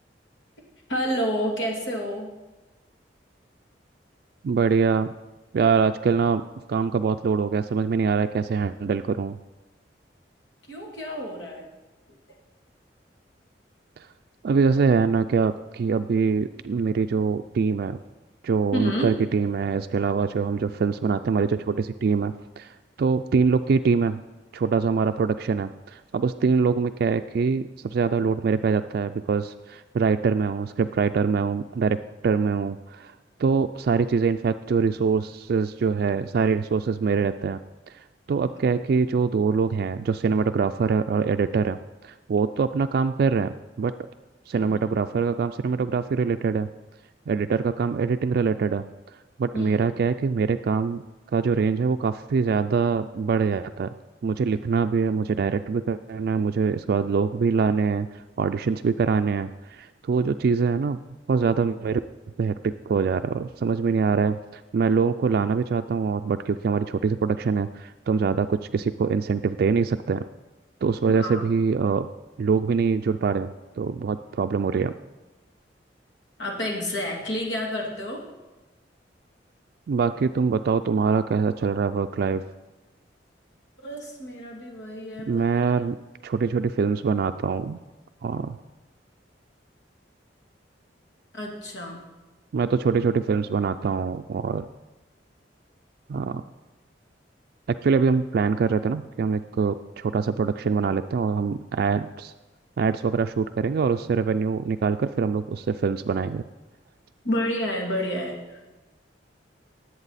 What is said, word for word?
Hello. कैसे हो? बढ़िया। यार आजकल ना काम का बहुत लोड हो गया, समझ में नहीं आ रहा है कैसे हैंडल करूँ। क्यों, क्या हो रहा है? अभी जैसे है ना क्या कि अभी मेरी जो टीम है, जो नुक्कड़ हम्म। की टीम है, इसके अलावा जो हम जो फिल्म्स बनाते हैं, हमारी जो छोटी सी टीम है, तो तीन लोग की टीम है। छोटा सा हमारा प्रोडक्शन है। अब उस तीन लोग में क्या है कि सबसे ज़्यादा लोड मेरे पे आ जाता है, बिकॉज राइटर मैं हूँ, स्क्रिप्ट राइटर मैं हूँ, डायरेक्टर मैं हूँ। तो सारी चीज़ें, इनफैक्ट जो रिसोर्सेज जो है, सारे रिसोर्सेज मेरे रहते हैं। तो अब क्या है कि जो दो लोग हैं, जो सिनेमाटोग्राफर है और एडिटर है, वो तो अपना काम कर रहे हैं, बट सिनेमाटोग्राफर का काम सिनेमाटोग्राफी रिलेटेड है, एडिटर का काम एडिटिंग रिलेटेड है। बट मेरा क्या है कि मेरे काम का जो रेंज है वो काफ़ी ज़्यादा बढ़ जाता है। मुझे लिखना भी है, मुझे डायरेक्ट भी करना है, मुझे इसके बाद लोग भी लाने हैं, ऑडिशंस भी कराने हैं। तो वो जो चीज़ें हैं ना, बहुत ज़्यादा मेरे पे हेक्टिक हो जा रहा है और समझ में नहीं आ रहा है। मैं लोगों को लाना भी चाहता हूँ, और बट क्योंकि हमारी छोटी सी प्रोडक्शन है, तो हम ज़्यादा कुछ किसी को इंसेंटिव दे नहीं सकते हैं। तो उस वजह से भी अ, लोग भी नहीं जुड़ पा रहे, तो बहुत प्रॉब्लम हो रही है। आप एग्जैक्टली exactly क्या करते हो? बाकी तुम बताओ, तुम्हारा कैसा चल रहा है वर्क लाइफ? बस मेरा भी वही है, मैं पता नहीं। यार छोटी छोटी फिल्म्स बनाता हूँ, और अच्छा। मैं तो छोटी छोटी फिल्म्स बनाता हूँ। और एक्चुअली अभी हम प्लान कर रहे थे ना कि हम एक छोटा सा प्रोडक्शन बना लेते हैं, और हम एड्स एड्स वगैरह शूट करेंगे, और उससे रेवेन्यू निकाल कर फिर हम लोग उससे फिल्म्स बनाएंगे। बढ़िया है, बढ़िया है।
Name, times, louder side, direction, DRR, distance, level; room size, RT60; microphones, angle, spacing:
voice 1, 0.9-2.3 10.7-11.7 18.7-19.1 44.5-44.7 49.5-49.8 71.1-71.6 76.4-78.2 83.8-85.7 91.3-92.0 107.2-108.6, equal, 85° left, 0 dB, 2.6 m, -29 dB
voice 2, 4.4-5.1 5.5-6.4 6.7-9.4 14.4-18.0 18.4-24.2 24.5-32.0 32.2-33.1 33.4-37.6 37.9-38.0 38.3-41.8 42.0-43.9 44.5-46.7 47.3-48.8 49.4-51.0 51.3-53.9 54.2-58.1 58.4-61.0 61.3-62.0 62.4-70.2 70.8-72.1 72.4-74.9 79.9-82.4 85.3-86.0 86.2-87.8 88.2-88.6 92.5-94.7 96.1-96.4 97.7-102.3 102.8-106.4, right 5 dB, 60° right, 8 dB, 0.3 m, -24 dB
18.5 x 8.1 x 4.1 m, 1.1 s
head